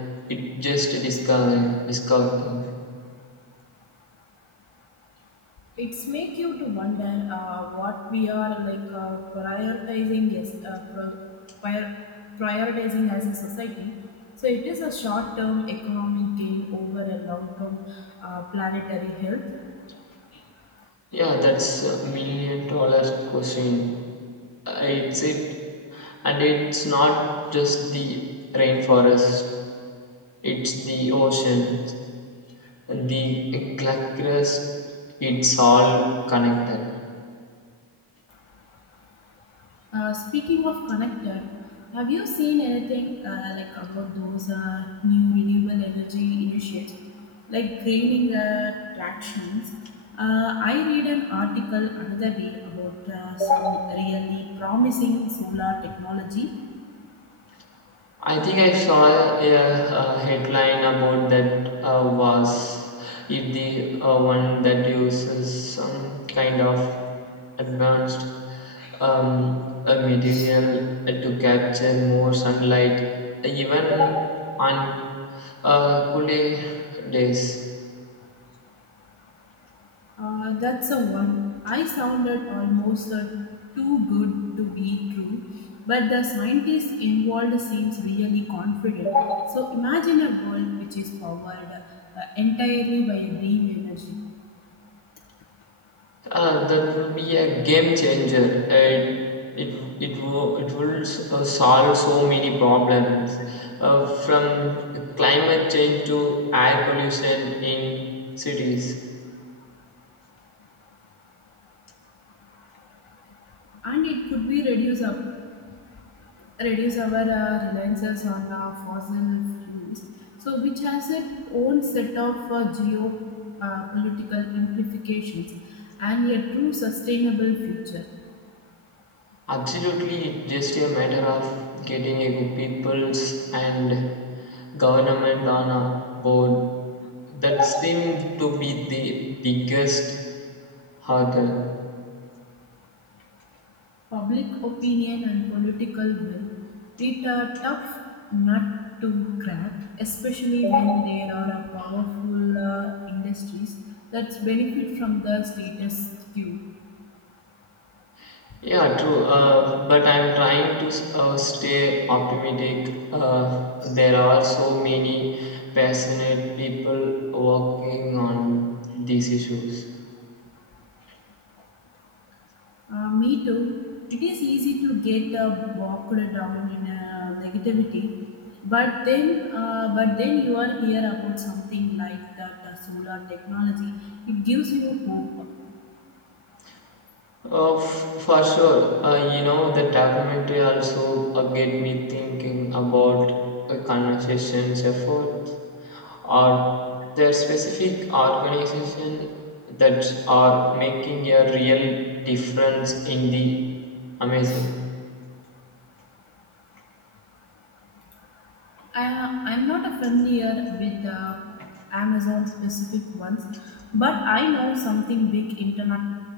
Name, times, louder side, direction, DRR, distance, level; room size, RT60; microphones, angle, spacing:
voice 1, 0.3-2.7 21.1-23.9 24.7-25.4 25.9-27.2 27.5-28.2 28.5-29.4 30.4-31.8 32.9-34.6 35.2-36.8 58.2-66.9 67.6-68.2 68.5-69.5 69.8-73.0 73.4-74.1 74.6-75.0 75.3-77.6 96.2-99.2 99.6-108.1 108.4-108.9 129.5-134.1 134.5-135.9 136.2-136.6 137.3-139.2 139.4-140.0 141.0-141.6 151.8-151.9 158.2-158.4 158.6-168.6 168.9-169.8 187.4-193.4 193.7-195.3 195.9-196.6 197.2-199.3 199.7-203.6 204.2-204.8, left 2 dB, 45° left, -1 dB, 3.5 m, -21 dB
voice 2, 5.8-11.1 11.6-11.9 12.4-13.9 14.4-19.4 39.9-41.5 41.9-46.9 47.5-49.6 50.2-56.5 70.3-70.5 73.9-74.3 80.2-81.4 81.6-83.3 83.8-85.4 85.9-91.8 92.2-94.0 113.8-115.2 116.6-119.4 119.7-120.0 120.4-123.1 123.6-125.4 126.0-128.0 137.5-137.9 144.1-146.5 147.0-147.8 148.3-148.6 149.0-153.7 154.1-156.0 156.3-156.6 163.8-163.9 172.9-173.7 174.1-178.1 178.6-183.9 184.3-185.2 204.5-204.7 208.9-211.4 211.9-213.4 213.9-216.0, left 4 dB, 80° left, 3 dB, 1.4 m, -25 dB
28.0 x 26.5 x 3.6 m, 2.1 s
wide cardioid pair, 90°, 49 cm